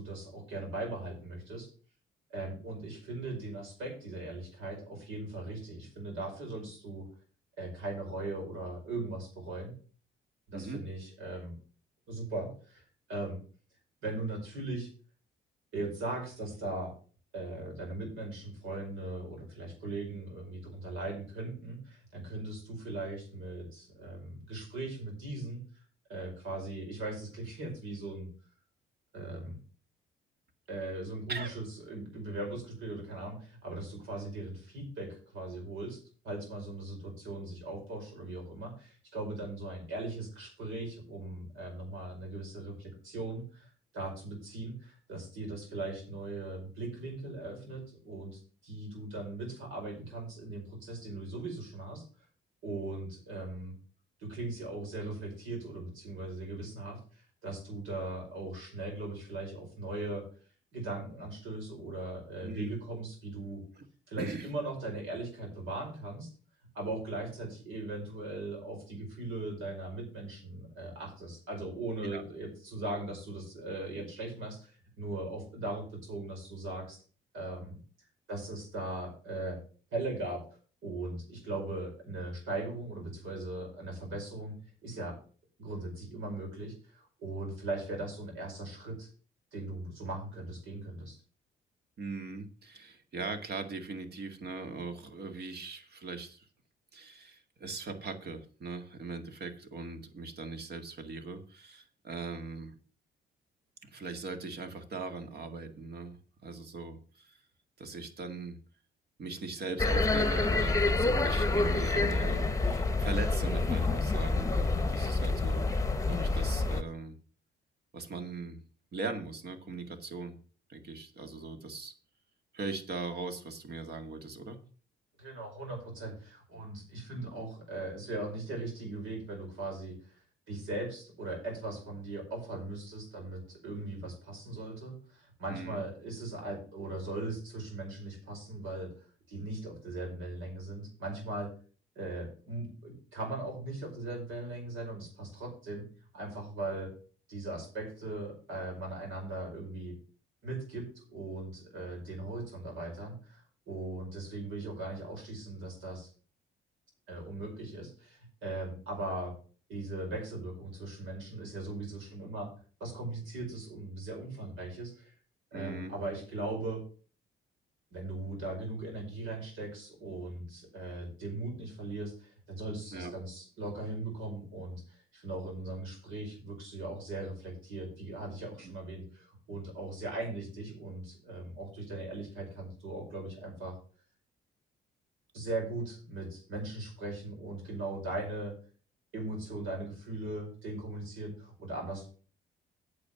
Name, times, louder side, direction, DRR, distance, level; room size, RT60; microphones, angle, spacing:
voice 1, 0.0-1.7 2.3-7.1 7.6-9.7 10.5-11.5 12.1-12.8 13.1-13.4 14.0-14.9 15.7-16.9 17.3-25.6 26.1-28.3 29.1-29.6 30.7-52.0 52.6-53.8 54.2-60.3 60.7-63.6 64.1-66.3 66.8-77.0 77.3-77.8 78.3-79.6 79.9-80.4 80.8-84.6 84.8-85.2 85.6-89.1 89.5-91.2 125.2-130.2 130.5-141.5 142.0-145.8 146.1-146.9 147.3-149.9 150.4-156.1 157.1-159.3 159.7-162.5 162.8-165.1 165.5-166.8 167.9-183.8 185.3-188.5 189.1-192.1, right 2 dB, 85° right, 2 dB, 5.3 m, -39 dB
voice 2, 10.5-10.8 31.3-31.6 62.4-62.8 64.2-64.5 72.0-72.2 92.0-96.5 96.9-102.7 103.8-107.4 107.8-108.6 109.2-115.7 116.1-117.2 117.9-118.6 118.9-120.4 120.7-121.9 122.5-124.6 135.5-135.8 165.5-165.9 172.9-173.1 178.6-178.7, right 3 dB, 55° right, 7 dB, 2.0 m, -40 dB
sound 1, 109.8-116.8, left 3 dB, 15° left, 1.0 m, -28 dB
8.8 x 6.3 x 7.2 m, 0.40 s
cardioid pair, 90°, 20 cm